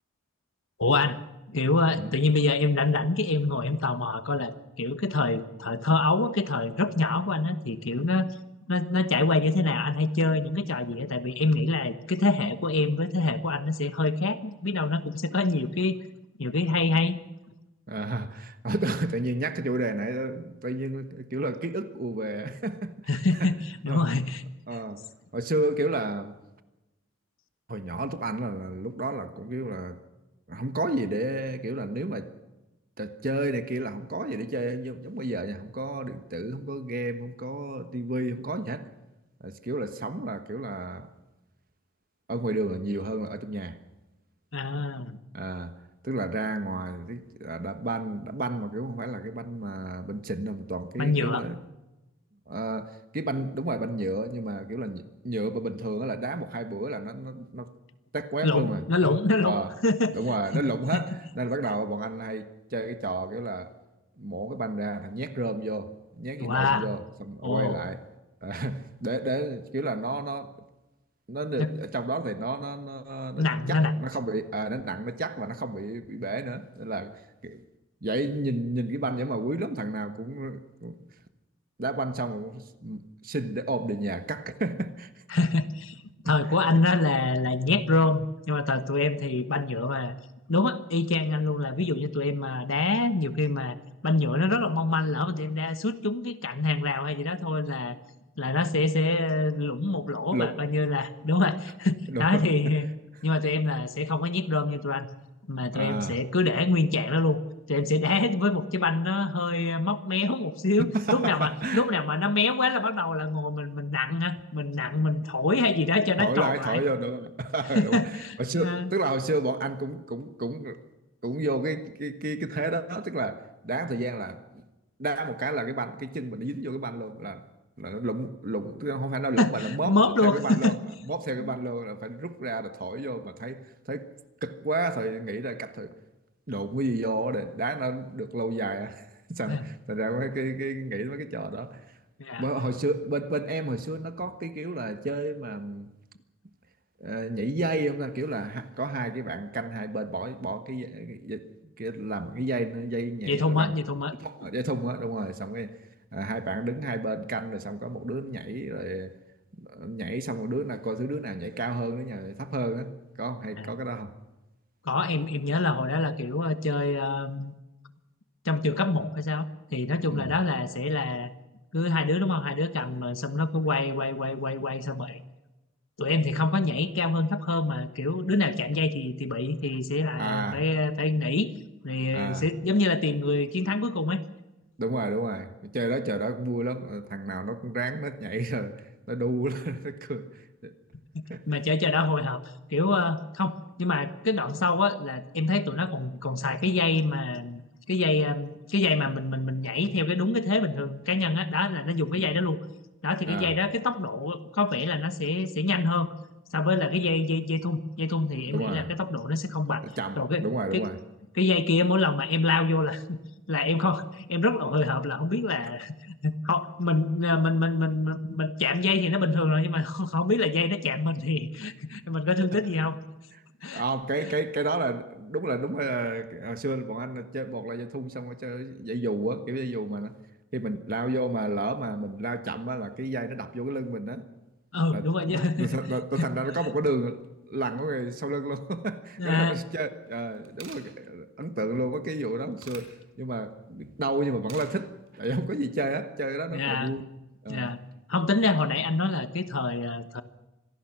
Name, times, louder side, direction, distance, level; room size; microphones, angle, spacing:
voice 1, 0.8-1.2 1.5-8.3 8.7-16.0 16.4-17.2 23.1-23.6 23.8-24.4 44.5-45.2 51.0-51.5 58.4-60.2 60.9-61.0 66.4-66.9 67.4-67.8 71.6-71.7 73.4-73.9 85.3-90.1 90.5-93.8 94.0-98.0 98.4-102.9 103.2-105.1 105.5-107.4 107.7-116.8 117.7-118.9 129.4-130.8 131.4-131.5 139.5-139.6 142.2-142.4 153.3-154.1 163.6-163.7 164.8-167.5 168.4-169.5 169.7-171.3 171.7-175.2 176.0-181.5 181.8-184.2 191.1-192.4 192.7-197.6 197.9-202.6 203.0-206.1 206.5-209.8 210.2-210.4 210.7-210.9 211.4-213.2 213.5-223.0 223.6-223.8 224.2-224.3 234.7-235.8 236.2-236.3 239.2-239.6 246.5-246.9 247.5-247.8 248.1-250.2, left 3 dB, 80° left, 1.3 m, -26 dB
voice 2, 17.9-23.5 23.9-24.1 24.7-25.0 25.3-26.3 27.7-30.0 30.5-32.3 33.0-38.9 39.4-41.1 42.3-43.8 45.3-45.7 46.0-51.6 52.5-57.7 58.1-59.7 60.1-63.7 64.2-65.9 66.2-68.0 68.4-70.5 71.3-77.6 78.0-81.0 81.8-85.1 86.2-86.3 100.3-100.6 102.1-102.8 105.7-106.2 110.8-111.9 116.2-120.8 121.2-124.6 125.0-127.5 127.8-130.8 131.0-134.1 134.4-135.9 136.5-141.8 142.4-145.9 147.0-153.7 154.2-155.8 156.1-159.1 159.5-164.1 170.1-170.4 180.2-180.6 182.1-182.4 184.8-190.7 191.3-191.5 202.1-202.3 203.3-203.6 208.5-208.9 210.0-211.0 223.7-230.2 230.5-234.3 234.9-237.2 237.5-247.0 247.4-247.7, right 2 dB, 45° right, 1.4 m, -31 dB
sound 1, 240.1-240.2 240.3-240.8 242.0-242.8 244.2-244.7 245.1-245.3, right 6 dB, 85° right, 4.1 m, -45 dB
25.5 x 18.0 x 6.1 m
head